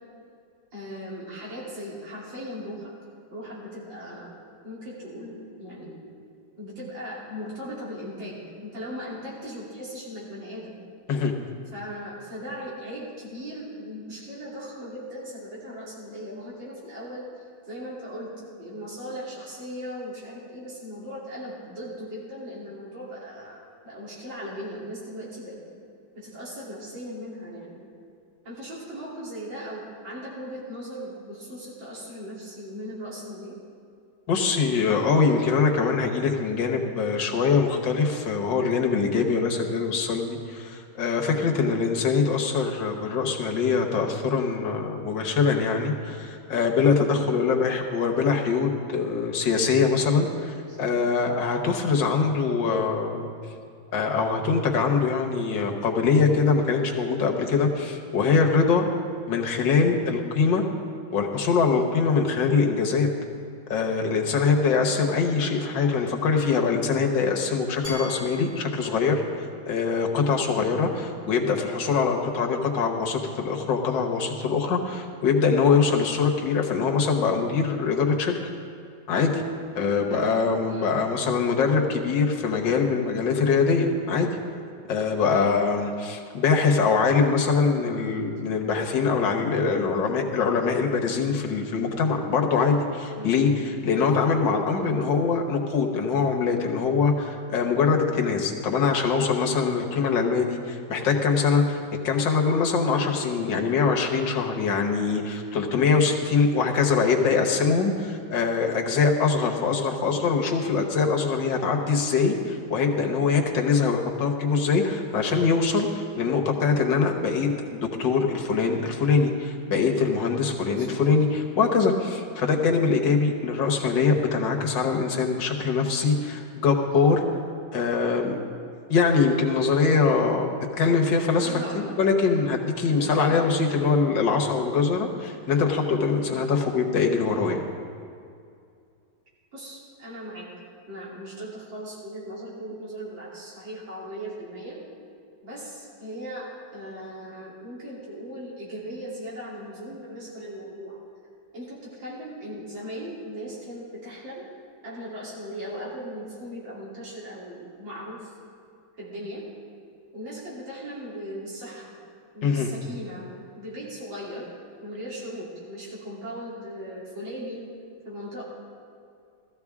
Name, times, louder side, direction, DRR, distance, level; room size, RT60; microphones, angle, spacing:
voice 1, 0.7-2.9 3.3-4.4 4.6-6.0 6.6-10.8 11.7-17.3 17.7-25.6 26.1-27.9 28.4-33.6 41.5-41.7 47.2-47.5 50.7-50.8 64.7-65.1 70.5-70.8 80.0-80.3 80.7-81.0 85.2-85.5 93.2-93.5 93.9-94.2 120.7-121.1 131.4-132.0 132.8-133.5 136.1-136.5 139.5-140.5 140.9-144.8 145.4-151.0 151.5-154.5 154.8-158.3 159.0-159.5 160.1-161.9 162.3-164.5 164.8-167.6 168.0-168.4, equal, 85° right, -7 dB, 4.0 m, -38 dB
voice 2, 34.3-53.3 53.9-58.8 59.3-60.6 61.1-63.1 63.7-78.4 79.1-79.4 79.7-84.3 84.9-101.8 102.0-127.2 127.7-128.4 128.9-130.5 130.8-137.7 162.4-162.7, left 5 dB, 75° left, 2 dB, 1.8 m, -23 dB
Glass, 67.8-70.8, left 1 dB, 15° right, 1.5 m, -44 dB
16.5 x 14.0 x 3.6 m, 2.4 s
omnidirectional pair, 2.0 m